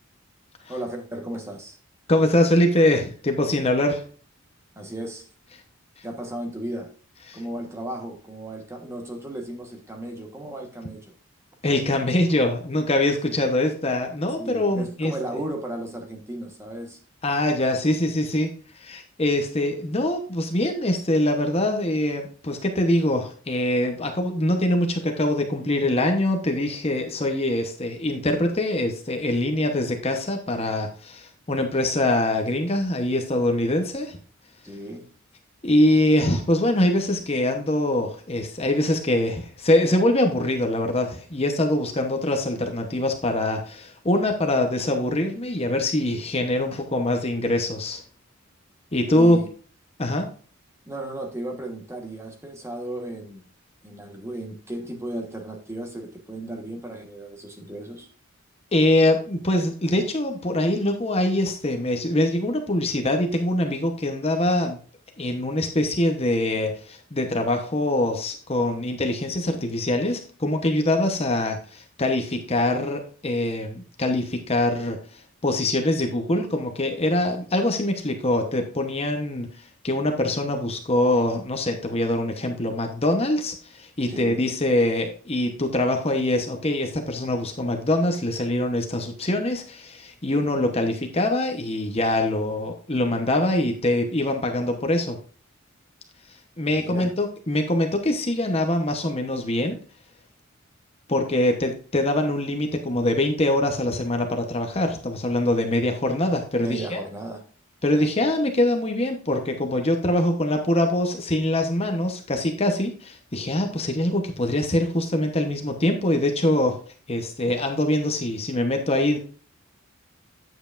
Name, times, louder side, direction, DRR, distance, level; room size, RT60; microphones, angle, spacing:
voice 1, 0.7-1.8 4.8-5.3 6.0-6.9 7.3-11.1 13.3-13.4 14.4-17.0 34.6-35.1 49.1-49.5 50.9-53.4 53.8-58.1 84.1-84.4 96.7-97.1 106.5-107.4 107.9-108.1, right 1 dB, 15° right, 3 dB, 1.3 m, -35 dB
voice 2, 2.1-4.0 7.3-7.4 11.6-15.1 17.2-18.5 18.8-34.2 35.6-48.0 48.9-49.4 50.0-50.3 58.7-64.8 65.2-75.0 75.4-79.5 79.8-95.2 96.6-99.8 101.1-107.0 107.8-116.8 117.1-119.2, left 1 dB, 30° left, 4 dB, 1.0 m, -23 dB
9.2 x 7.8 x 2.5 m, 0.41 s
head